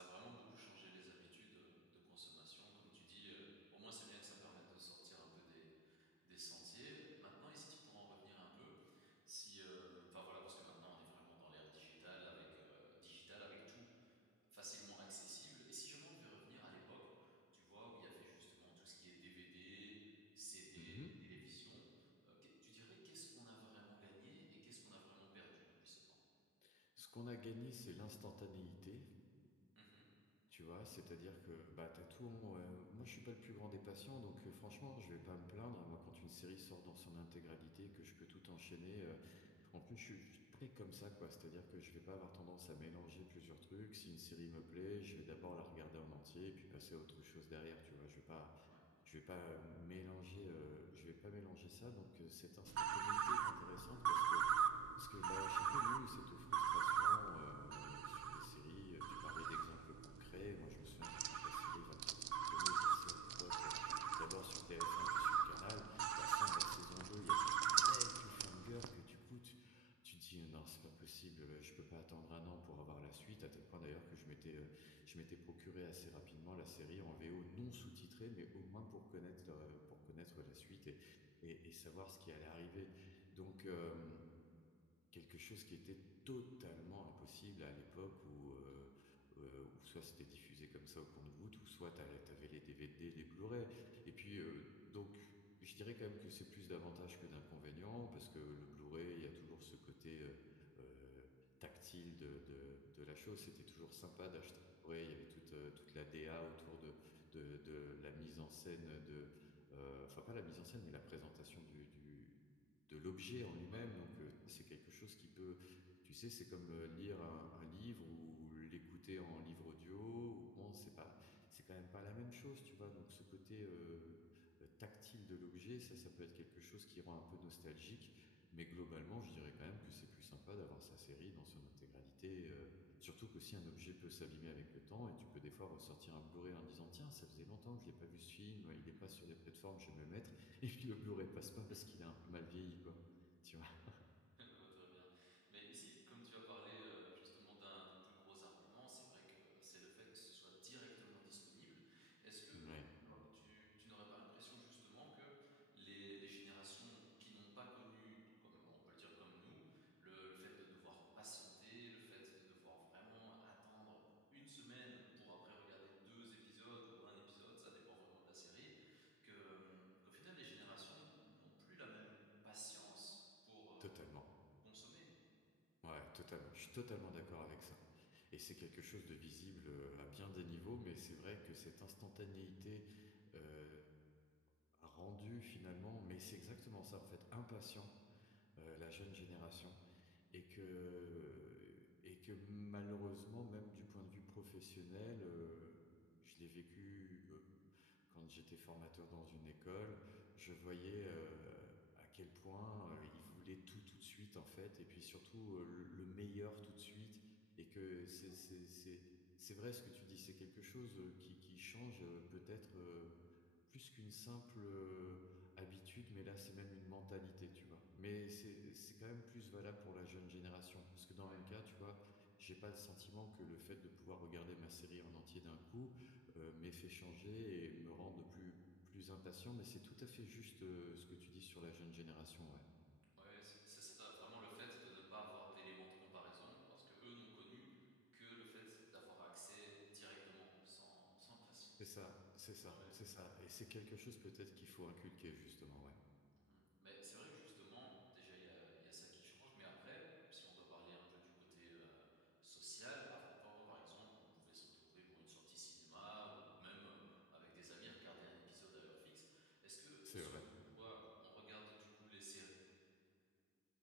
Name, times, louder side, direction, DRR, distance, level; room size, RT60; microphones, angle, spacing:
voice 1, 0.0-3.4 3.7-14.2 14.5-20.0 20.3-26.2 29.8-30.1 48.7-48.8 63.3-64.2 104.1-104.2 113.7-113.8 138.7-139.0 143.6-143.8 144.4-152.6 153.0-164.0 164.3-172.1 172.4-173.9 174.6-175.1 175.9-176.1 221.2-221.4 233.2-242.1 242.6-243.0 246.5-250.0 250.3-262.5, right 1 dB, 60° right, -4 dB, 2.1 m, -60 dB
voice 2, 20.8-21.1 26.6-29.1 30.5-48.8 49.1-54.6 55.0-67.6 67.9-81.2 81.4-84.3 85.1-86.0 86.3-95.3 95.6-101.3 101.6-104.5 104.8-112.3 112.9-132.7 133.0-143.0 143.4-144.0 152.5-152.9 173.8-174.3 175.8-183.9 184.8-195.8 196.2-197.4 197.7-209.0 209.4-213.2 213.7-228.6 228.9-232.6 241.8-246.0 260.0-260.4, left 3 dB, 35° left, 3 dB, 0.4 m, -55 dB
sound 1, 52.7-68.9, right 8 dB, 85° right, 0.3 m, -41 dB
11.5 x 4.9 x 5.2 m, 2.2 s
head